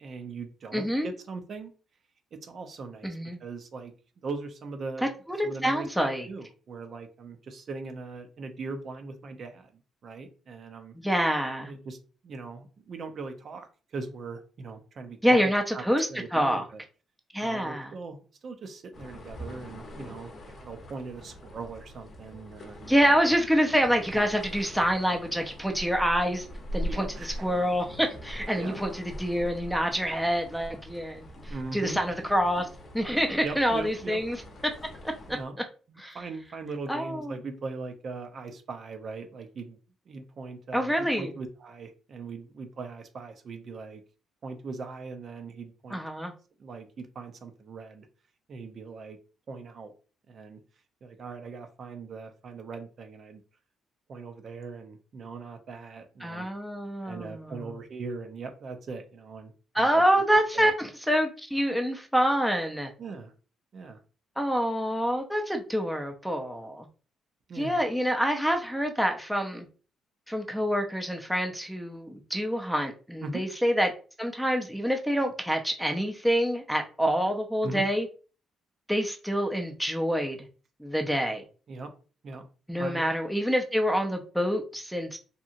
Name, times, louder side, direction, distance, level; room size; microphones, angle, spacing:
voice 1, 0.0-1.7 2.3-3.9 4.2-5.1 5.4-9.7 10.0-11.0 11.6-12.0 12.2-15.8 16.1-16.8 17.4-23.4 24.1-24.3 26.9-27.4 28.5-28.8 31.5-32.0 33.2-34.2 35.3-35.6 35.9-39.8 40.1-44.0 44.4-46.0 46.6-48.1 48.5-49.2 49.5-49.9 50.3-50.6 51.0-53.4 54.1-56.5 57.0-60.0 60.5-60.7 63.0-63.3 63.7-64.0 67.5-67.8 73.2-73.4 77.6-77.9 81.7-81.9 82.2-82.5 82.8-83.1, right 4 dB, 55° right, 0.5 m, -40 dB
voice 2, 0.7-1.1 3.0-3.4 5.0-6.3 11.0-11.7 15.2-16.6 17.3-17.9 22.9-26.5 26.7-32.7 32.9-34.7 35.0-35.4 36.0-36.2 36.9-37.4 40.7-41.3 45.9-46.3 56.2-57.6 59.7-62.9 64.4-66.9 67.6-69.7 70.3-73.9 74.2-78.1 78.9-80.5 80.8-81.4 82.7-85.2, equal, ahead, 0.5 m, -27 dB
sound 1, 18.9-35.4, equal, 50° left, 0.7 m, -42 dB
2.8 x 2.6 x 2.5 m
cardioid pair, 90°, 0 cm